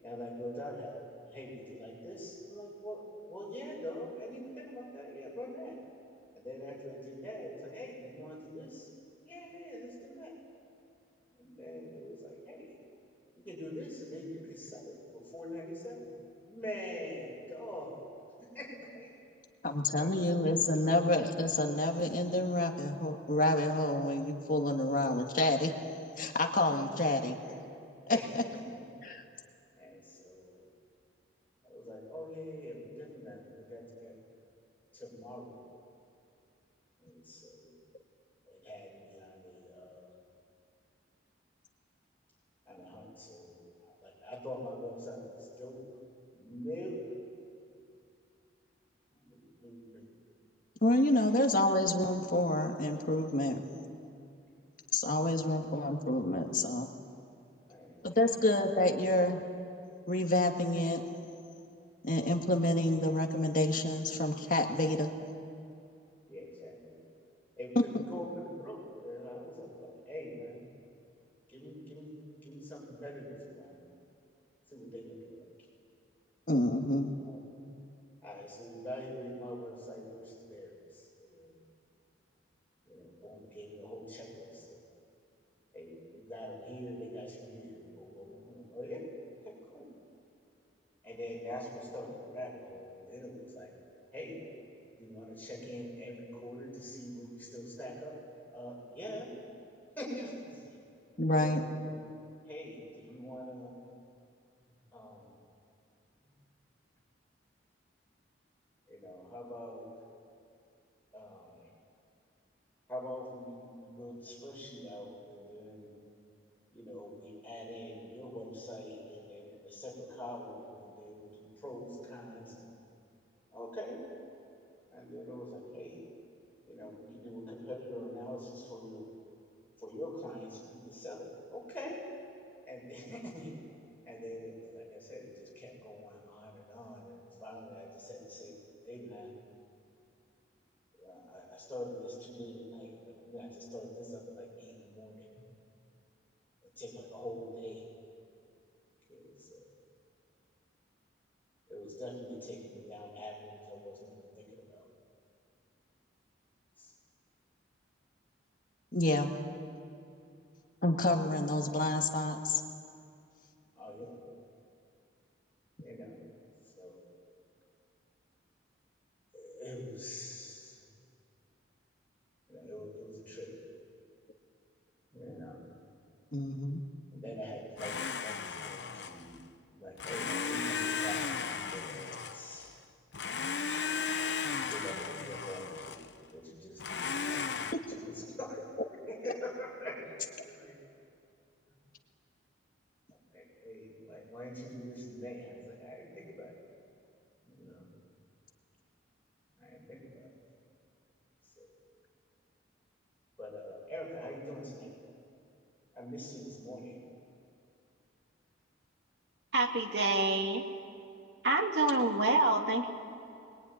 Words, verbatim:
And I go down there, "Hey, did you like this?" I'm like, "Well, well, yeah, dog. I didn't even think about that. Yeah, go ahead." And then after I did that, it was like, "Hey, you want to do this?" "Yeah, yeah, let's do that." And then it was like, "Hey, you can do this, and then you can sell it for four ninety-seven." Man, dog. I'm telling you, it's a never, it's a never-ending rabbit hole, rabbit hole when you fooling around with Chatty. I call him Chatty. And so I was like, "Oh yeah, yeah, yeah, we definitely got we got together tomorrow." And so it had me on a uh, on a hunt. So like I thought my website was dope. Maybe. Well, you know, there's always room for improvement. There's always room for improvement. So, but that's good that you're revamping it and implementing the recommendations from Chat Beta. Yeah, exactly. Hey, we could go over the road. And I was like, like, "Hey, man, give me, give me, give me some competitors of mine. See what they looking like." Mm-hmm. All right, so evaluate my website versus theirs. And, you know, boom, gave me a whole checklist of, "Hey, you got them here, they got you here." Boom, boom, boom, boom. Oh yeah, okay, cool. And then that's what started the rabbit hole. And then it was like, "Hey, you want to check in every quarter to see where you still stack up?" Uh, yeah. Right. "Hey, do you want to um, you know, how about um, how about we, we build a spreadsheet out and then, you know, we add in your website and then in a separate column and then we do pros, cons, and okay." And then it was like, "Hey, you know, we can do a competitor analysis for your for your clients and you can sell it." Okay. And then and then it, like I said, it just kept going on and on. And finally I just had to say, "Hey man, I, I started this too late at night. Like we got to start this up at like eight in the morning and take like a whole day." It was uh, it was definitely taking me down avenues I wasn't even thinking about. Yeah. Uncovering those blind spots. Oh yeah. You know, so it was, you know, it was, it was a trip. You know. Mm-hmm. And then I had to like, like, "Hey, like, why didn't you do this today?" I was like, "I didn't think about it. You know, I didn't think about it." So, but uh, Erica, how you doing tonight? I missed you this morning. Happy day. I'm doing well. Thank you.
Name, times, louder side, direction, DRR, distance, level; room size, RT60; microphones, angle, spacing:
voice 1, 0.0-5.8 6.3-8.9 9.2-10.4 11.3-12.7 13.4-16.1 16.4-18.1 18.4-19.1 20.0-21.1 27.4-27.6 28.1-29.2 29.7-30.6 31.6-34.1 34.9-35.7 37.0-37.7 38.5-40.1 42.7-45.8 46.3-47.1 49.1-50.1 51.1-51.2 55.4-55.7 57.7-58.9 66.3-67.0 67.6-70.6 71.5-73.9 74.7-75.5 77.2-77.4 78.2-81.6 82.8-84.8 85.7-89.0 89.4-89.9 91.0-93.7 94.1-94.4 94.9-98.2 98.5-99.3 100.0-100.8 101.3-102.0 102.5-103.8 104.9-105.3 106.2-106.3 108.9-109.9 111.1-111.6 112.9-115.9 116.7-122.7 123.5-124.0 124.9-126.0 126.6-129.1 129.8-132.1 132.6-133.6 134.0-138.6 138.8-139.3 141.0-145.4 146.6-147.8 149.1-149.7 151.7-154.9 156.8-156.9 163.8-164.2 165.8-166.2 166.8-167.1 169.3-170.8 172.5-173.5 175.1-175.6 177.1-179.3 179.7-182.7 184.7-186.0 186.3-187.4 187.9-188.7 188.9-190.8 193.3-196.6 197.4-197.9 199.6-200.3 201.4-201.7 203.4-204.9 205.9-207.0, left 1 dB, 10° left, -4 dB, 7.4 m, -45 dB
voice 2, 19.6-25.7 26.2-27.4 28.1-28.2 29.1-29.2 50.8-53.6 54.9-56.9 58.0-59.4 60.1-61.0 62.0-65.1 76.5-77.1 101.2-101.6 158.9-159.3 160.8-162.6 176.3-176.8 187.7-187.8, left 1 dB, 45° left, 3 dB, 1.9 m, -29 dB
Domestic sounds home sounds, 177.8-179.4 180.0-182.7 183.1-186.2 186.8-187.7, left 6 dB, 70° left, 1.0 m, -36 dB
voice 3, 209.5-210.6 211.4-212.9, right 2 dB, 65° right, 3 dB, 2.3 m, -27 dB
26.5 x 22.5 x 9.9 m, 2.5 s
head